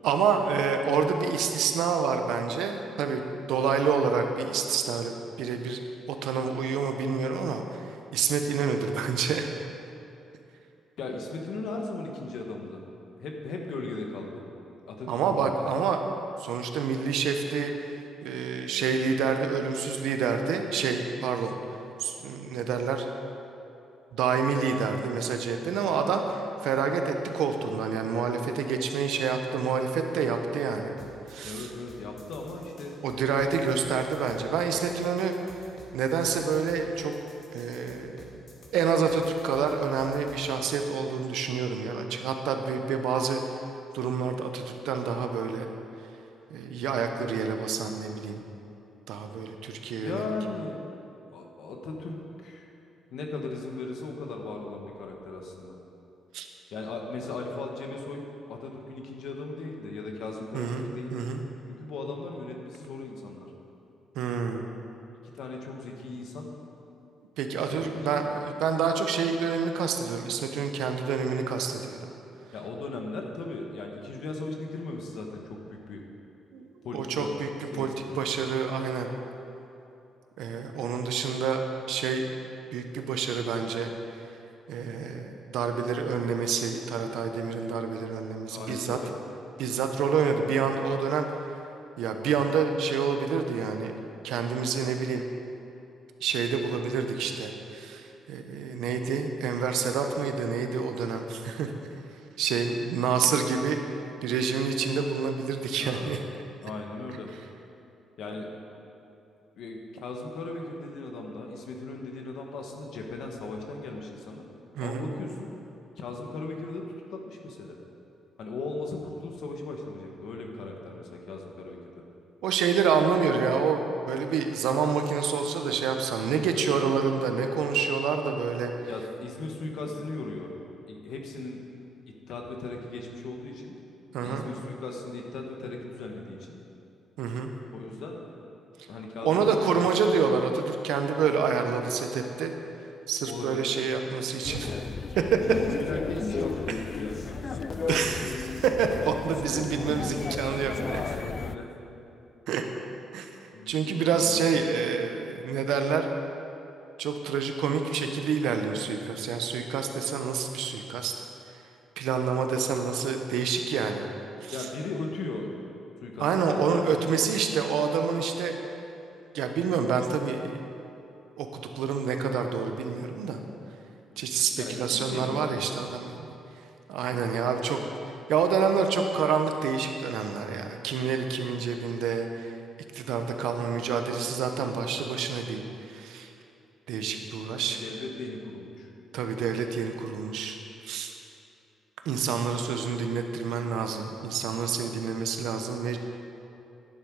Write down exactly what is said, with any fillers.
Ama e, orada bir istisna var bence. Tabii dolaylı olarak bir istisna. Birebir o tanıma uyuyor mu bilmiyorum ama İsmet İnönü'dür bence. Ya İsmet İnönü her zaman ikinci adamdı. Hep hep gölgede kaldı. Atatürk ama bak ama sonuçta milli şefti, e, şey liderdi, ölümsüz liderdi. Şey pardon ne derler? Daimi liderdi mesela C H P'nin ama adam feragat etti koltuğundan. Yani muhalefete geçmeyi şey yaptı, muhalefet de yaptı yani. Evet, evet yaptı ama işte... O dirayeti gösterdi bence. Ben İsmet İnönü nedense böyle çok e, en az Atatürk kadar önemli bir şahsiyet olduğunu düşünüyorum. Yani açık. Hatta bir, bir bazı durumlarda Atatürk'ten daha böyle e, iyi ayakları yere basan ne bileyim. Daha böyle Türkiye'ye yönelik. Atatürk ne kadar izin verirse o kadar var olan bir karakter aslında. Yani mesela Ali Fuat Cebesoy Atatürk'ün ikinci adamı değildi ya da Kazım Koyuncu değildi. Çünkü bu adamlar yönetmesi zor insanlar. Hı. İki tane çok zeki insan. Peki Atatürk, ben ben daha çok şey dönemini kastediyorum. İsmet İnönü'nün kendi dönemini kastediyorum. Ya o dönemler tabii yani İkinci Dünya Savaşı'na girmemesi zaten çok büyük bir politik. O çok büyük bir politik başarı aynen. Ee, onun dışında şey büyük bir başarı bence. Ee, darbeleri önlemesi, Tarat Aydemir'in darbeleri önlemesi aynen. bizzat bizzat rol oynadı. Bir anda o dönem ya bir anda şey olabilirdi yani kendimizi ne bileyim şeyde bulabilirdik işte. Ee, neydi? Enver Sedat mıydı? Neydi o dönem? şey Nasır gibi bir rejimin içinde bulunabilirdik yani. Aynen öyle. Yani Kazım Karabekir dediğin adam da, İsmet İnönü dediğin adam da aslında cepheden, savaştan gelmiş insanlar. Ama bakıyorsun, Kazım Karabekir'i de tutuklatmış mesela. Hani o olmasa Kurtuluş Savaşı başlamayacak. Öyle bir karakter mesela Kazım Karabekir'de. O şeyleri anlamıyor ya. O böyle bir zaman makinesi olsa da şey yapsan. Ne geçiyor aralarında, ne konuşuyorlar da böyle. Ya İzmir suikastını yoruyor. Hepsinin İttihat ve Terakki geçmiş olduğu için. Hı-hı. İzmir suikastını İttihat ve Terakki düzenlediği için. Hı-hı. O yüzden... Hani ona da korumaca diyorlar. Atatürk kendi böyle ayarladı, set etti. Sırf o böyle şey yapması için. Onu bizim bilmemiz imkanı yok. Çünkü biraz şey, e, ne derler, çok trajikomik bir şekilde ilerliyor suikast. Yani suikast desen nasıl bir suikast? Planlama desen nasıl değişik yani. Ya biri ötüyor. Suikast. Aynen onun ötmesi işte, o adamın işte, ya bilmiyorum ben tabii okuduklarım ne kadar doğru bilmiyorum da çeşitli spekülasyonlar var ya işte adam. Aynen ya çok, ya o dönemler çok karanlık değişik dönemler ya. Kimleri kimin cebinde, iktidarda kalma mücadelesi zaten başlı başına bir değişik bir uğraş. Devlet yeni kurulmuş. Tabii devlet yeni kurulmuş. İnsanlara sözünü dinlettirmen lazım. İnsanların seni dinlemesi lazım ve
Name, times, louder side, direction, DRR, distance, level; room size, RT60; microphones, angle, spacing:
voice 1, 0.0-5.1 5.4-5.8 6.1-9.5 15.1-16.0 16.4-17.7 18.2-21.6 22.0-23.1 24.1-30.9 31.3-31.7 33.0-35.4 35.9-37.1 37.5-38.3 38.7-43.6 43.9-45.7 46.5-48.4 49.1-50.3 56.3-56.5 60.5-61.4 64.1-64.7 67.4-72.1 76.5-76.7 76.9-77.5 77.8-79.1 80.4-81.6 81.9-82.2 82.7-83.9 84.7-89.0 89.6-91.3 92.0-95.3 96.2-101.7 102.4-103.8 104.2-106.2 114.8-115.1 122.4-128.7 134.1-134.5 137.2-137.5 139.2-142.5 143.1-144.7 145.2-145.3 147.9-151.0 152.5-152.6 153.1-153.3 153.7-156.1 157.0-161.1 162.0-164.1 164.4-164.7 166.2-168.5 169.3-170.6 171.4-173.4 174.2-176.3 176.9-177.8 178.3-182.5 182.9-186.3 186.9-187.8 189.1-190.6 190.8-191.1 192.0-196.0, right 6 dB, 90° right, 6 dB, 0.9 m, -28 dB
voice 2, 11.0-12.8 13.2-14.4 14.9-15.8 31.4-33.0 50.0-50.8 51.3-52.2 52.4-52.7 53.1-55.8 56.7-61.3 61.7-63.5 65.2-66.5 67.5-68.3 72.5-76.0 76.8-77.4 77.7-78.3 80.7-80.8 88.5-89.1 105.8-106.2 106.6-107.3 108.2-108.5 109.5-114.5 114.8-115.5 116.0-116.9 117.1-117.8 118.4-121.8 128.9-130.5 130.9-131.6 132.1-133.7 134.2-136.6 137.7-138.5 138.9-139.8 143.3-143.6 143.9-144.0 145.3-147.8 151.0-151.8 153.5-154.6 164.5-165.5 166.0-167.3 174.1-175.9 187.7-188.9, left 3 dB, 75° left, 2 dB, 1.5 m, -38 dB
sound 1, 31.0-40.5, left 2 dB, 55° left, 2.5 m, -51 dB
sound 2, 144.4-151.6, left 5 dB, 40° left, 0.4 m, -34 dB
11.0 x 9.9 x 4.8 m, 2.7 s
cardioid pair, 90°, 0 cm